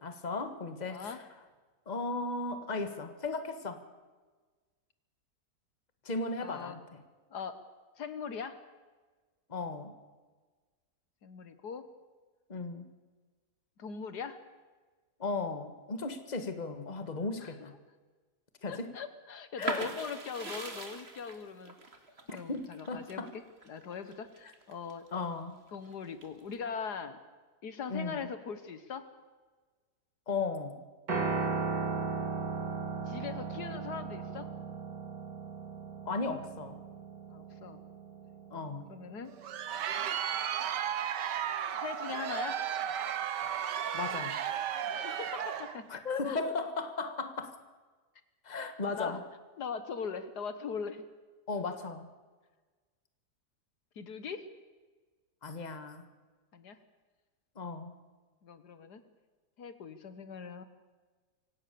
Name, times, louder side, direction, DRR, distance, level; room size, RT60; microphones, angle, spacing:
voice 1, 0.0-1.2 1.9-3.8 6.1-6.8 9.5-9.9 12.5-12.9 15.2-17.7 18.6-18.9 19.6-19.8 22.3-23.3 25.1-25.6 27.9-28.2 30.3-30.8 36.1-36.8 38.5-38.9 43.9-44.4 45.9-47.6 48.4-49.2 51.5-52.1 55.4-56.0 57.6-57.9, left 3 dB, 25° left, 9 dB, 1.7 m, -36 dB
voice 2, 0.9-1.2 6.4-6.8 7.3-7.6 8.0-8.6 11.2-11.9 13.8-14.4 17.4-17.7 18.7-21.7 22.3-25.1 25.7-27.2 27.6-29.1 33.1-34.5 37.3-37.8 38.9-39.3 41.8-42.7 44.9-45.8 46.3-46.5 49.0-49.2 49.6-51.0 54.0-54.5 56.5-56.8 58.4-59.0 59.6-60.6, left 6 dB, 70° left, 11 dB, 1.8 m, -41 dB
sound 1, 19.6-25.3 25.7-26.5, right 3 dB, 35° right, 2.4 m, -41 dB
Piano, 31.1-39.3, right 4 dB, 60° right, 3.9 m, -37 dB
Crowd, 39.3-45.8, right 9 dB, 85° right, 1.7 m, -34 dB
24.5 x 18.0 x 6.9 m, 1.4 s
omnidirectional pair, 1.8 m